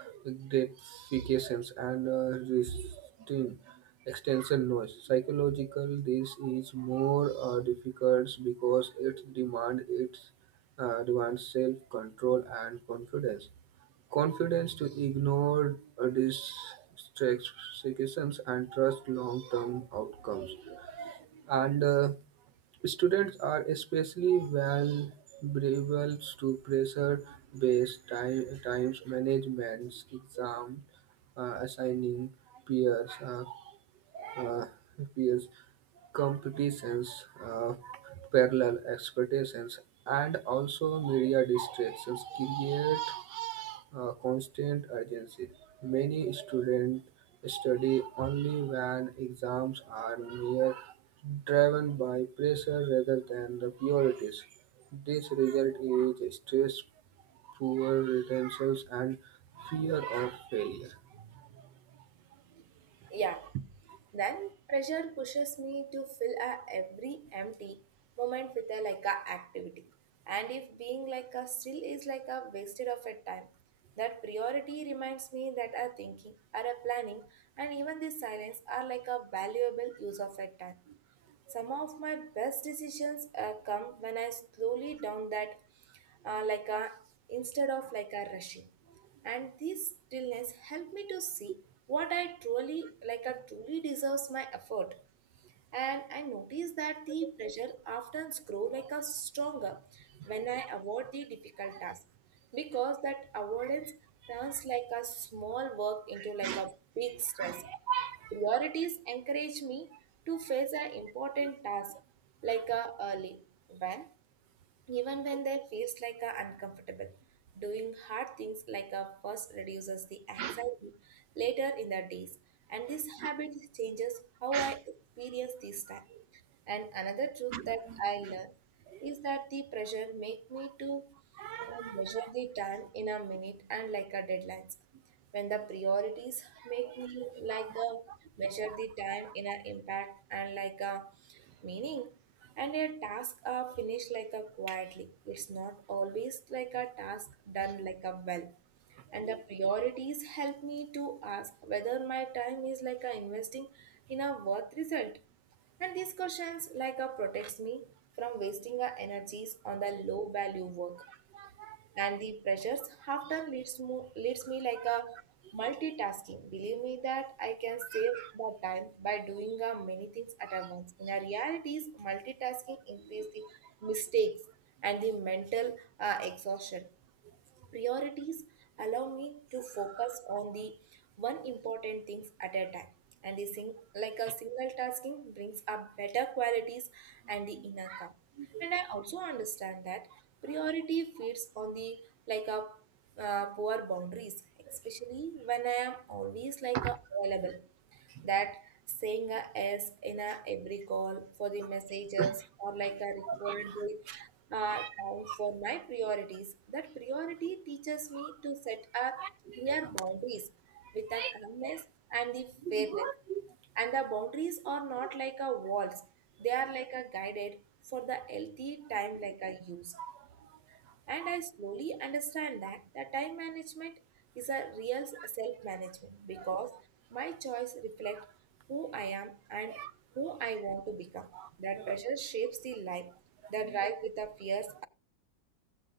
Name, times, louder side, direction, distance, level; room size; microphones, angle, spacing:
voice 1, 0.0-3.8 4.1-10.3 10.8-13.5 14.1-22.2 22.8-30.8 31.4-32.3 32.7-33.8 34.1-35.6 36.1-47.0 47.4-50.9 51.2-54.5 54.9-56.8 57.6-59.2 59.6-61.0 61.4-61.7 63.9-64.0 64.4-64.5 97.2-97.3 100.3-100.4 101.6-101.8 104.3-104.5 106.4-106.6 107.4-108.3 120.3-120.7 122.9-123.3 124.5-124.7 125.9-126.2 127.5-127.6 128.9-129.0 131.4-132.3 136.6-136.9 137.5-137.8 149.1-149.3 161.3-161.8 167.9-168.2 170.4-170.7 187.9-188.1 188.4-188.7 194.7-194.8 196.7-196.9 198.1-198.3 202.2-202.3 203.2-203.8 204.1-204.2 204.7-204.9 205.3-205.4 208.1-208.3 209.2-209.3 211.1-211.3 211.6-211.8 212.7-213.4 219.9-220.5 221.2-221.3 226.3-226.5 229.7-229.9 231.3-231.5 231.8-232.0, right 12 dB, 80° right, 1.3 m, -32 dB
voice 2, 63.1-63.5 64.1-67.8 68.2-69.8 70.3-73.5 74.0-80.8 81.5-85.6 85.9-88.7 89.2-91.6 91.9-95.0 95.7-102.0 102.5-104.0 104.3-107.6 108.3-109.9 110.3-112.0 112.4-113.4 113.7-114.1 114.9-117.1 117.6-122.3 122.7-124.8 125.2-126.1 126.7-128.5 129.0-131.1 131.7-134.7 135.3-138.0 138.4-142.1 142.6-148.5 149.1-155.2 155.8-157.9 158.2-161.0 162.0-165.2 165.5-173.5 173.8-174.4 174.8-176.9 177.7-178.5 178.8-180.8 181.2-182.9 183.2-188.1 188.6-190.1 190.4-192.8 193.2-194.4 194.8-197.7 198.2-198.7 199.0-210.5 210.9-211.8 212.1-213.1 213.8-216.1 216.4-217.6 217.9-219.9 221.1-223.9 224.4-226.8 227.1-228.3 228.7-229.8 230.2-231.3 231.6-233.2 233.5-234.8, right 7 dB, 45° right, 0.7 m, -36 dB
15.5 x 6.4 x 3.8 m
omnidirectional pair, 1.9 m